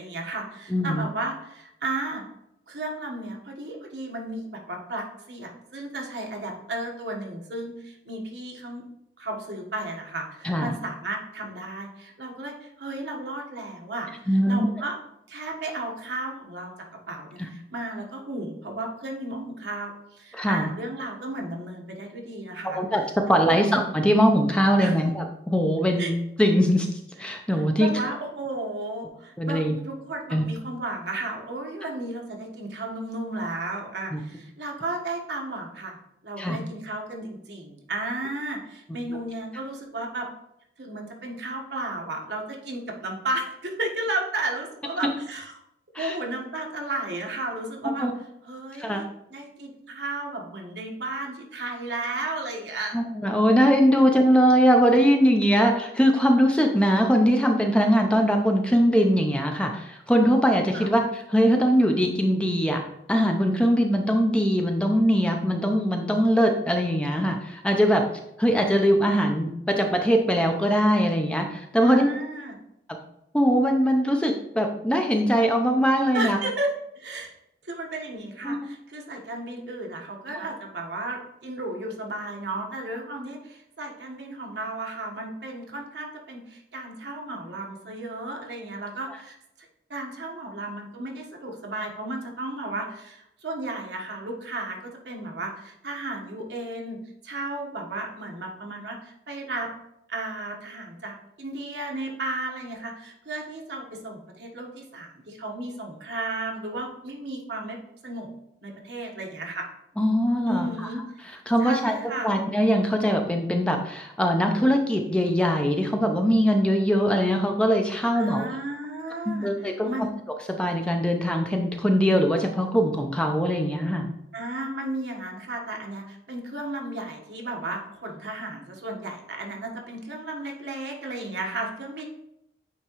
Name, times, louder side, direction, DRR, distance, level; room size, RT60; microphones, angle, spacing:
voice 1, 0.0-2.2 2.7-8.8 9.2-15.0 15.3-16.7 17.1-22.8 23.5-23.7 24.8-25.0 26.0-26.1 27.6-40.3 40.8-45.5 46.0-48.1 48.4-49.0 49.3-53.0 54.0-54.1 60.7-60.9 71.8-72.6 76.1-77.3 77.6-89.4 89.9-97.0 97.2-99.7 100.1-107.8 108.0-108.3 108.6-109.7 110.4-111.2 111.6-112.3 118.1-120.1 124.3-132.0, right 2 dB, 75° right, 1 dB, 1.2 m, -34 dB
voice 2, 0.7-1.0 10.4-10.7 14.3-14.7 20.3-20.7 22.6-23.0 23.3-26.1 26.4-26.9 27.2-27.9 29.4-29.8 30.3-30.4 34.1-34.2 36.4-36.6 45.9-46.2 48.0-48.1 48.8-49.0 52.9-61.0 61.3-62.8 63.1-68.0 68.4-72.1 73.3-76.4 78.4-78.6 110.0-110.7 111.5-112.0 112.2-118.5 119.3-119.9 120.5-124.1, equal, 5° left, 3 dB, 0.5 m, -21 dB
8.7 x 3.6 x 3.0 m, 0.80 s
head